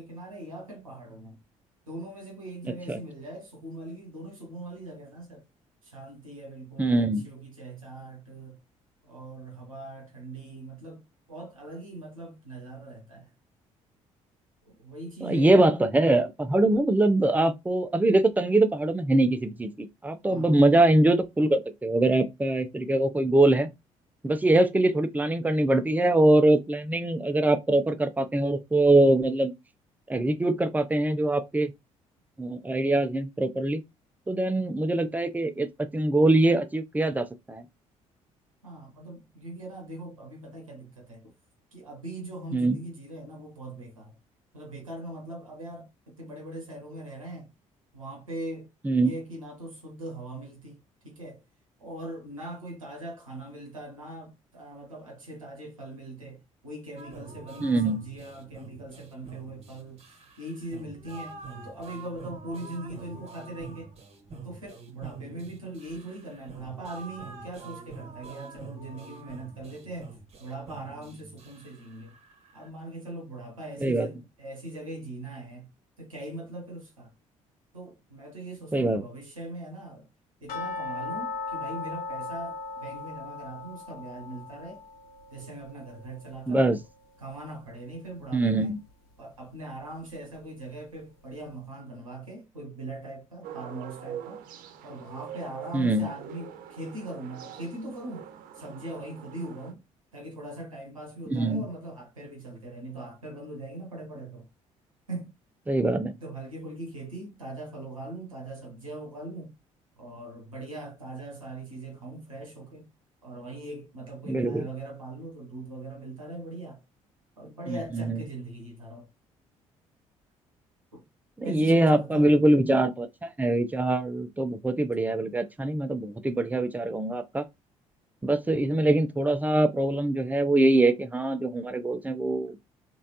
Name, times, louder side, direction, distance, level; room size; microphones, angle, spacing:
voice 1, 0.0-1.4 1.9-5.4 5.8-8.6 9.0-11.0 11.3-13.3 14.7-15.7 20.3-20.6 38.6-41.3 41.7-44.2 44.5-47.5 47.9-48.7 48.9-51.4 51.8-63.9 64.4-72.1 72.5-75.7 76.0-77.1 77.7-80.1 80.4-84.8 85.3-86.8 87.2-88.7 89.2-94.4 94.8-98.3 98.5-99.8 100.1-104.5 105.1-105.3 106.2-109.5 110.0-112.9 113.2-116.8 117.4-119.1 120.9-121.0 121.4-122.3, right 2 dB, 85° right, 0.8 m, -41 dB
voice 2, 6.8-7.2 15.2-23.7 24.2-29.5 30.1-31.7 32.4-33.8 34.3-37.6 42.5-42.8 48.8-49.1 57.6-58.0 73.8-74.1 78.7-79.0 86.5-86.8 88.3-88.8 95.7-96.1 101.3-101.6 105.7-106.1 114.3-114.7 117.7-118.2 121.4-127.4 128.2-132.6, right 2 dB, 10° right, 0.5 m, -23 dB
sound 1, 57.0-72.7, right 4 dB, 40° right, 1.0 m, -46 dB
sound 2, 80.5-87.3 87.6-87.7 88.2-88.3 88.9-89.0, left 4 dB, 60° left, 0.7 m, -38 dB
sound 3, 93.4-99.7, right 10 dB, 55° right, 0.7 m, -44 dB
3.1 x 2.6 x 2.7 m
figure-of-eight pair, 50°, 17 cm